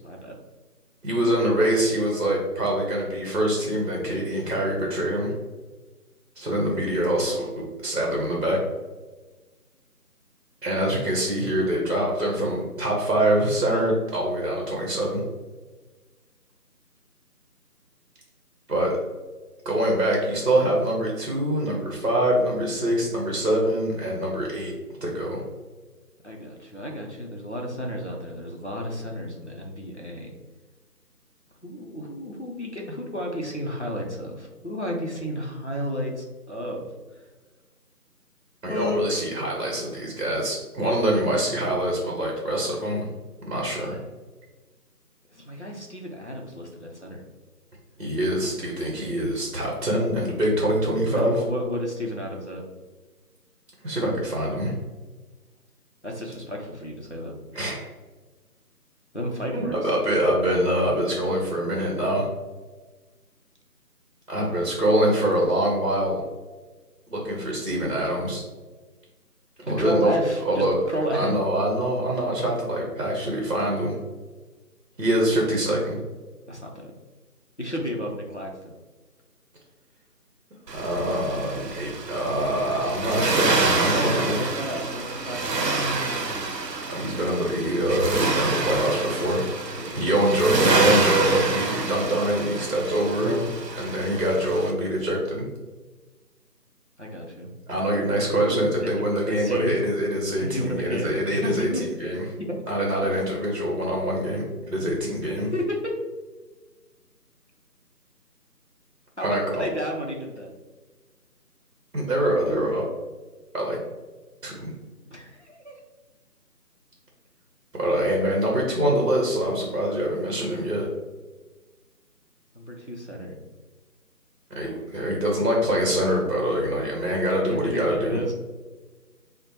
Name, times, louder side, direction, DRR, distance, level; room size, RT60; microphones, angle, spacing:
voice 1, 0.0-0.4 1.6-1.8 26.2-30.3 31.6-36.9 38.7-39.0 41.1-41.4 45.3-47.2 51.1-52.6 56.0-57.4 59.1-59.8 69.6-71.3 76.5-76.9 77.6-78.7 83.9-85.7 89.8-90.2 97.0-97.5 98.5-99.8 100.4-102.6 105.5-106.0 109.2-110.5 115.1-115.7 122.5-123.4 127.5-128.3, equal, 50° left, -1 dB, 0.5 m, -32 dB
voice 2, 1.0-5.3 6.4-8.6 10.6-15.2 18.7-18.9 19.6-24.7 25.0-25.4 38.6-43.1 43.4-44.0 48.0-51.4 53.8-54.7 57.5-57.8 59.5-62.3 64.3-66.2 67.1-68.4 69.7-70.2 70.4-70.8 71.1-74.0 75.0-76.0 80.7-84.4 86.9-89.5 89.9-95.5 97.7-102.2 102.7-104.4 104.7-105.5 109.2-109.7 111.9-112.9 113.5-113.8 114.4-114.7 117.7-120.9 124.5-128.2, right 1 dB, 55° right, -2 dB, 0.9 m, -24 dB
Accelerating revving vroom, 80.7-94.7, right 3 dB, 90° right, 0.7 m, -27 dB
4.5 x 2.1 x 2.7 m, 1.3 s
figure-of-eight pair, 175°, 48 cm